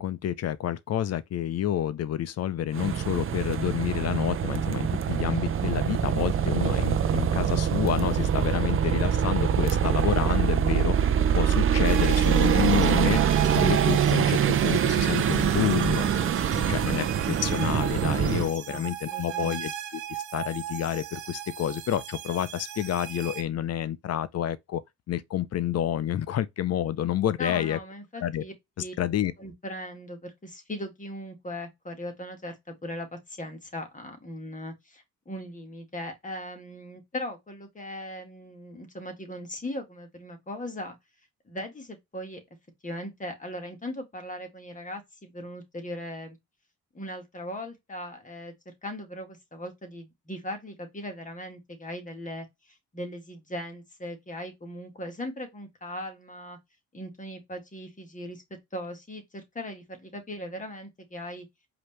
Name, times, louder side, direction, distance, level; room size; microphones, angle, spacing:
voice 1, 0.0-10.9 11.3-13.2 13.5-16.1 16.5-17.1 17.4-24.8 25.1-27.8 28.2-28.4 29.0-29.3, left 11 dB, 55° left, 0.6 m, -29 dB
sound 1, 2.7-18.5, right 8 dB, 45° right, 0.6 m, -24 dB
sound 2, 11.8-23.4, right 11 dB, 75° right, 1.2 m, -39 dB
voice 2, 16.4-17.0 18.7-19.6 27.4-28.9 29.4-41.0 41.5-42.4 42.8-46.4 46.9-56.6 56.9-58.4 58.7-61.5, left 1 dB, 25° left, 2.0 m, -39 dB
4.9 x 2.9 x 3.3 m
cardioid pair, 90°, 30 cm